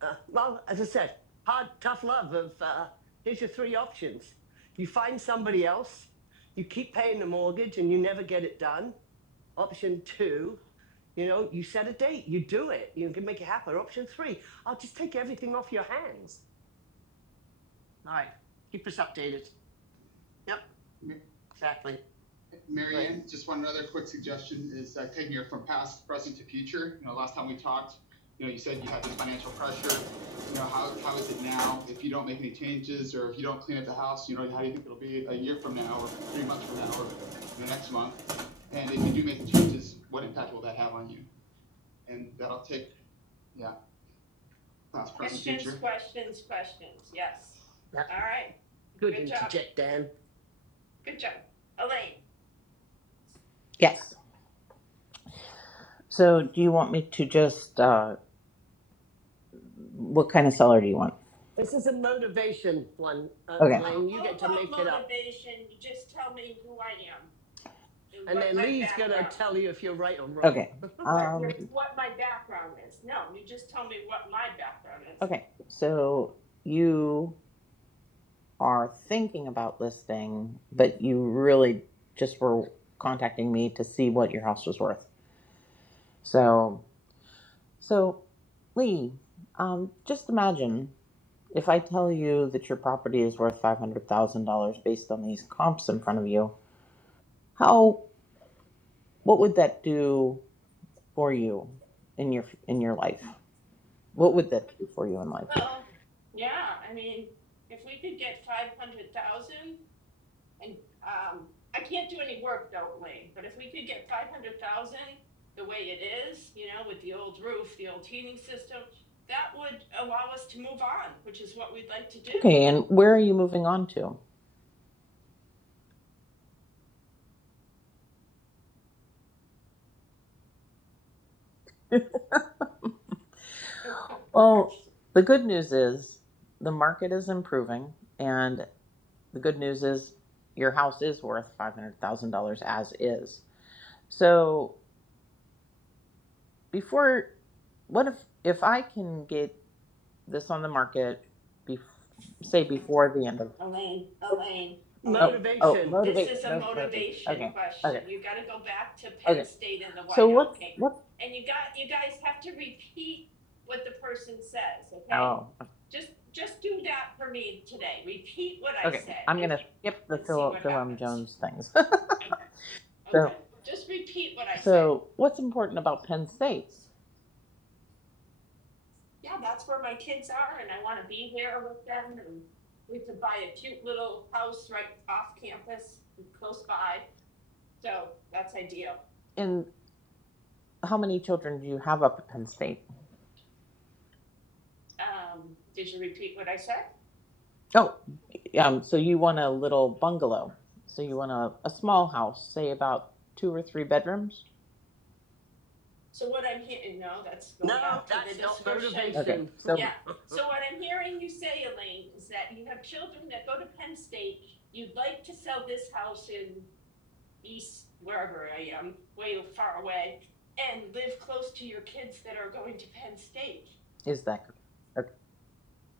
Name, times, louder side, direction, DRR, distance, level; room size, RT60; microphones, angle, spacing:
voice 1, 0.0-1.1 1.5-2.9 3.3-6.1 6.3-8.9 9.6-10.6 11.2-16.4 18.1-18.3 18.8-19.4 20.5-20.6 21.6-22.0 22.9-23.1 47.9-48.0 49.0-50.1 61.6-65.0 68.3-70.6 71.0-71.1 155.0-155.9 207.6-209.5 210.3-210.4, right 4 dB, 60° right, 12 dB, 0.6 m, -30 dB
voice 2, 22.7-27.8 28.4-30.2 30.5-37.1 37.6-38.1 38.7-41.2 42.1-42.8 43.5-43.7 44.9-45.8, right 1 dB, 80° right, 3 dB, 2.8 m, -34 dB
sound 1, 28.7-32.0 32.3-32.4 32.7-32.8 35.5-40.1, right 1 dB, 15° right, 1.4 m, -34 dB
voice 3, 45.2-47.5 48.1-48.5 49.1-49.5 51.0-51.4 51.8-52.2 64.1-67.3 68.1-69.3 71.0-75.2 105.4-105.8 106.3-107.3 107.7-109.7 110.6-111.5 111.7-115.1 115.6-119.0 119.3-122.5 133.8-134.2 153.6-154.7 155.0-155.4 156.0-160.7 161.2-163.2 163.7-165.3 165.9-166.0 166.3-169.3 170.1-171.2 173.0-173.3 173.6-174.8 179.2-182.4 182.9-187.0 187.8-188.9 195.0-196.8 206.1-209.2 209.7-209.9 210.3-214.3 214.7-216.6 217.4-220.1 220.6-223.7, right 1 dB, 35° right, -1 dB, 5.1 m, -36 dB
voice 4, 53.8-54.1 55.3-58.2 59.8-61.1 63.6-64.0 70.4-70.7 71.0-71.5 75.2-75.4 75.7-76.3 76.7-77.3 78.6-81.8 82.2-82.7 83.0-85.0 86.2-86.8 87.8-88.1 88.8-89.1 89.6-90.9 91.5-96.5 97.6-98.0 99.3-100.4 101.2-101.6 102.2-102.4 102.7-103.3 104.2-104.6 105.0-105.5 122.4-124.2 131.9-132.0 132.3-132.4 132.8-132.9 133.4-134.1 134.3-134.7 135.1-136.1 136.6-137.9 138.2-138.7 139.3-140.1 140.6-143.4 143.7-144.7 146.7-147.2 147.9-148.2 148.4-149.5 150.3-151.1 151.7-151.8 152.4-153.5 155.2-155.3 155.6-156.9 157.3-157.5 157.8-158.0 159.3-159.4 160.1-160.5 160.8-160.9 165.1-165.4 168.8-169.0 169.3-172.8 173.1-173.3 174.7-176.6 189.4-189.6 190.8-192.8 197.7-198.2 198.5-200.5 200.9-203.0 203.4-204.4 209.1-209.2 209.7-209.9 224.1-224.4 225.0-225.1, left 1 dB, 5° left, 11 dB, 0.4 m, -25 dB
7.6 x 7.5 x 5.9 m, 0.35 s
head